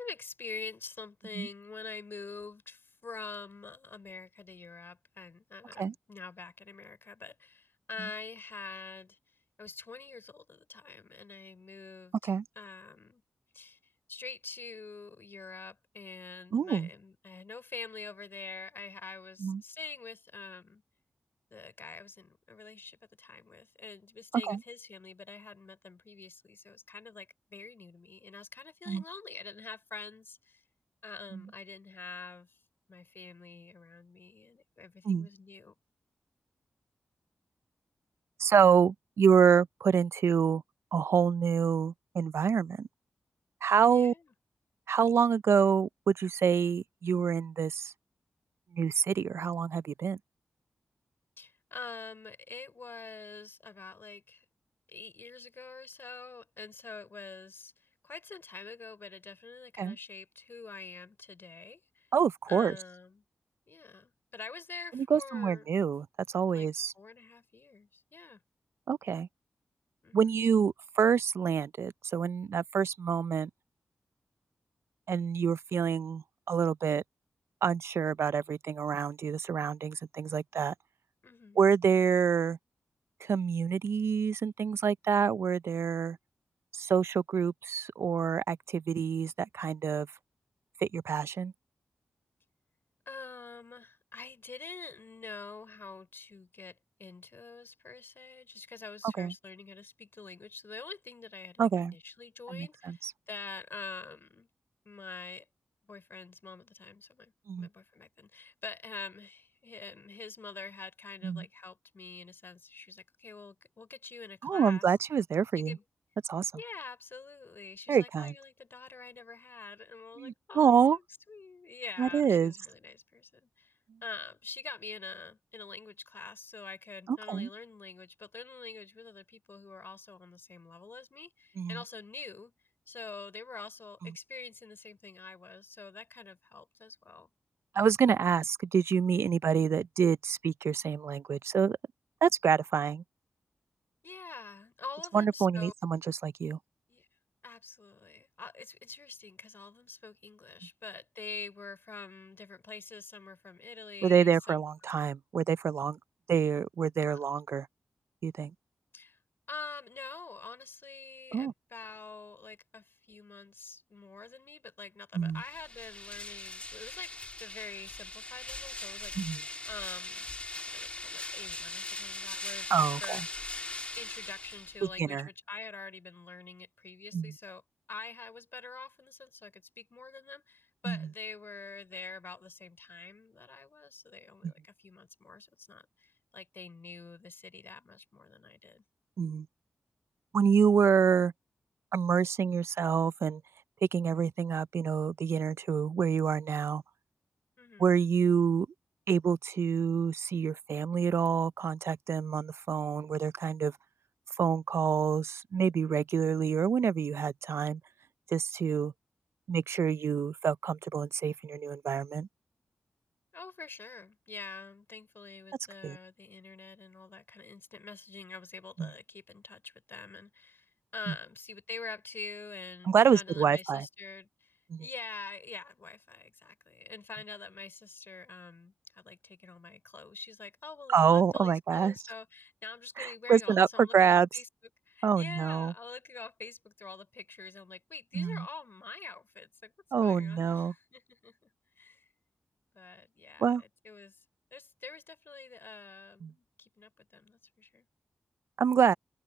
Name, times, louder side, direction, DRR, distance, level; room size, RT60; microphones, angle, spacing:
voice 1, 0.0-9.2 9.6-13.2 13.5-13.8 14.1-20.8 21.5-30.6 31.0-32.6 32.9-35.8 43.9-44.3 51.4-54.4 54.9-62.1 62.5-63.2 63.7-65.7 66.5-68.4 70.0-70.5 81.2-81.6 93.1-104.5 104.8-105.5 105.8-107.3 107.6-115.0 115.5-115.8 116.5-120.7 121.3-132.5 132.9-137.3 144.0-145.7 146.9-147.1 147.4-154.6 154.9-155.0 158.9-159.2 159.5-169.4 169.6-170.2 170.6-172.7 173.0-173.6 173.9-177.6 177.9-188.8 197.6-197.9 213.3-234.5 234.9-239.7 240.0-241.5 241.8-242.1 242.7-244.2 244.5-247.9, left 4 dB, 60° left, 5.7 m, -46 dB
voice 2, 16.5-16.9 19.4-19.6 24.5-24.6 28.9-29.0 35.1-35.3 38.4-40.6 40.9-42.9 43.6-44.1 44.9-47.9 48.7-50.2 59.8-60.0 62.1-62.8 64.9-66.9 68.9-69.3 70.1-73.5 75.1-77.0 77.6-80.7 81.6-82.6 83.2-86.2 86.7-90.1 90.8-91.5 99.2-99.3 101.6-101.9 102.5-103.1 107.5-107.7 111.2-111.4 114.4-115.8 116.3-116.5 117.9-118.3 120.2-121.0 122.0-122.5 127.1-127.5 131.6-131.8 137.7-141.8 142.2-143.0 145.1-146.6 154.0-156.0 156.3-157.7 158.2-158.5 161.3-161.5 165.1-165.4 169.2-169.4 172.7-173.2 174.8-175.3 177.1-177.3 180.9-181.0 184.4-184.5 189.2-189.5 190.3-191.3 191.9-193.4 193.9-196.8 197.8-198.7 199.1-203.7 204.4-207.8 208.3-208.9 209.5-212.3 215.8-216.0 218.8-218.9 222.9-223.8 224.7-224.8 230.9-231.9 233.0-234.3 235.0-235.7 238.1-238.4 239.9-240.7 243.4-243.6 246.2-246.3 248.6-248.9, right 7 dB, 85° right, 0.5 m, -27 dB
sound 1, 165.3-175.0, left 2 dB, 30° left, 2.2 m, -40 dB
open air
cardioid pair, 65°, 4 cm